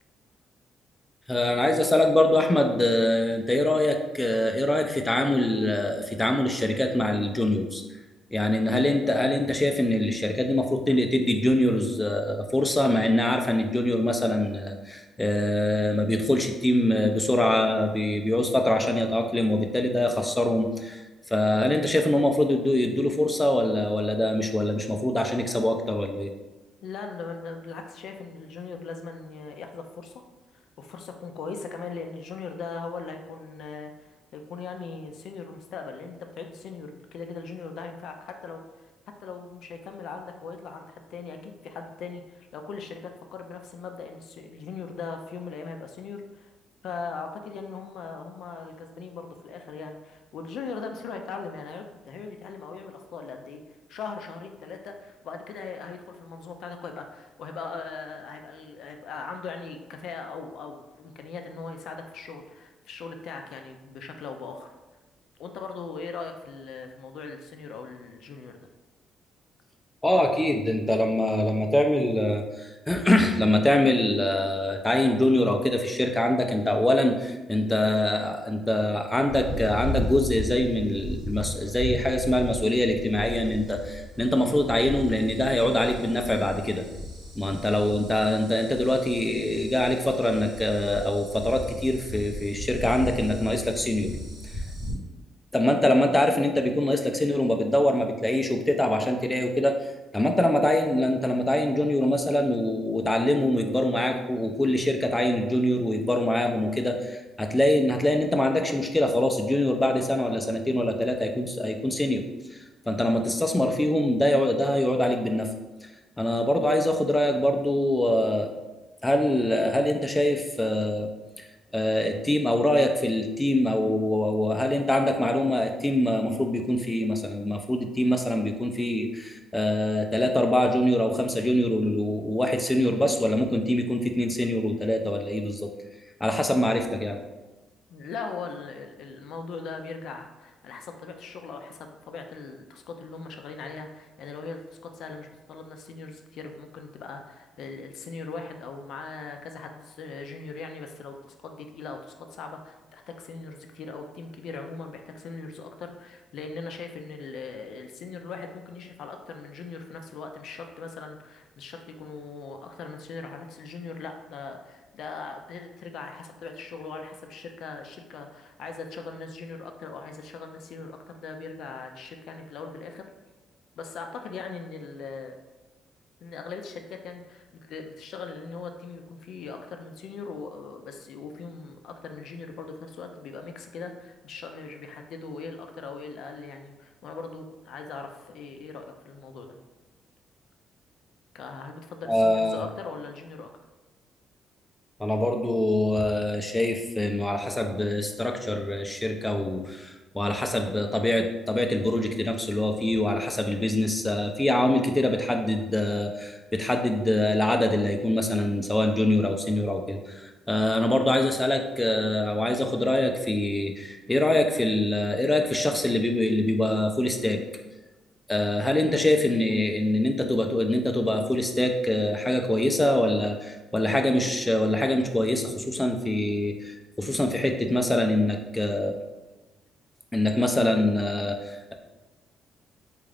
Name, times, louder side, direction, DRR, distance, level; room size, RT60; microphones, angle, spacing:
voice 1, 1.3-7.8 8.3-21.0 21.3-26.3 70.0-86.8 87.4-94.2 94.4-94.5 95.5-99.8 100.1-112.2 112.5-112.6 112.9-115.5 115.8-115.9 116.2-118.5 119.0-121.1 121.4-135.7 136.2-137.2 192.1-192.6 195.0-217.4 218.3-229.0 230.1-231.7, left 1 dB, 15° left, 4 dB, 0.5 m, -24 dB
voice 2, 26.8-30.1 30.5-38.9 39.2-46.5 46.8-64.7 65.4-68.7 87.4-87.6 137.9-173.0 173.8-175.4 176.2-189.5 191.3-193.5, left 4 dB, 75° left, 5 dB, 0.4 m, -40 dB
sound 1, 79.3-94.9, equal, 85° right, 1.0 m, -36 dB
3.6 x 2.4 x 3.3 m, 1.2 s
cardioid pair, 90°, 0 cm